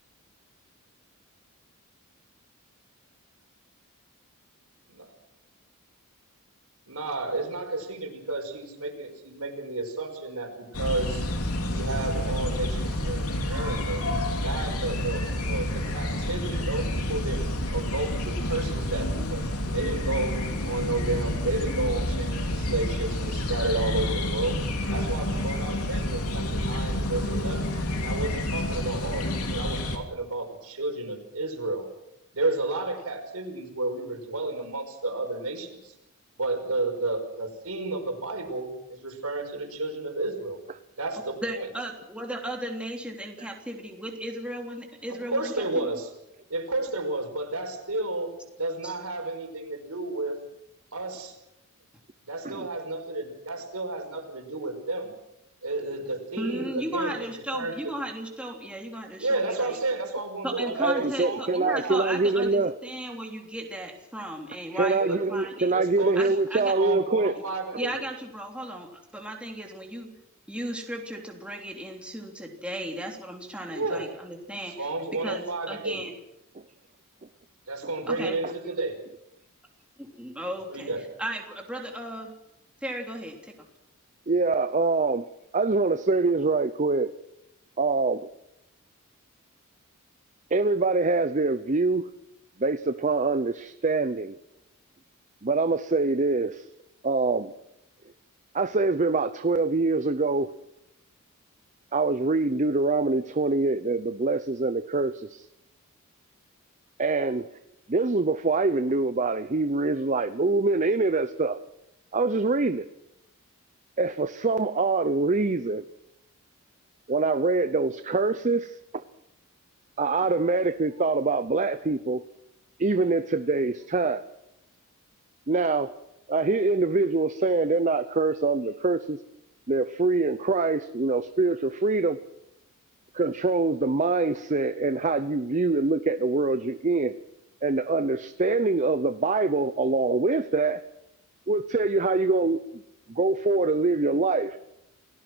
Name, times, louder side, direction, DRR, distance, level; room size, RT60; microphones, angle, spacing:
voice 1, 6.9-11.2 11.7-14.0 14.4-19.5 19.7-20.4 20.6-24.6 24.9-27.7 28.0-31.9 32.3-36.0 36.4-40.6 41.0-41.7 45.3-46.1 46.5-48.3 48.6-50.4 50.9-51.3 52.3-55.1 55.6-57.3 57.5-57.8 59.2-62.5 65.0-65.2 65.7-66.3 66.7-67.9 73.7-74.1 74.8-76.0 77.7-78.9 80.7-81.0, right 2 dB, 75° right, 4 dB, 5.5 m, -31 dB
sound 1, 10.7-30.0, left 1 dB, 80° left, 3.4 m, -29 dB
voice 2, 41.4-45.9 48.8-48.9 56.4-59.8 60.4-65.7 66.1-66.7 67.4-67.5 67.8-70.1 70.5-76.1 78.1-78.4 80.0-80.9 81.2-82.3 82.8-83.5, right 1 dB, 5° right, 1 dB, 3.3 m, -35 dB
voice 3, 60.8-62.7 64.7-67.3 77.8-77.9 78.4-78.5 84.3-85.2 85.5-87.1 87.8-88.3 90.5-92.0 92.6-94.4 95.4-96.6 97.0-97.5 98.5-100.5 101.9-105.4 107.0-107.5 107.9-111.6 112.1-112.9 114.0-115.8 117.1-118.8 120.0-122.2 122.8-124.2 125.5-125.9 126.3-129.2 129.7-132.2 133.1-137.1 137.6-140.8 141.5-142.6 143.1-144.6, right 3 dB, 35° right, 11 dB, 0.7 m, -24 dB
29.0 x 18.0 x 6.2 m, 0.87 s
head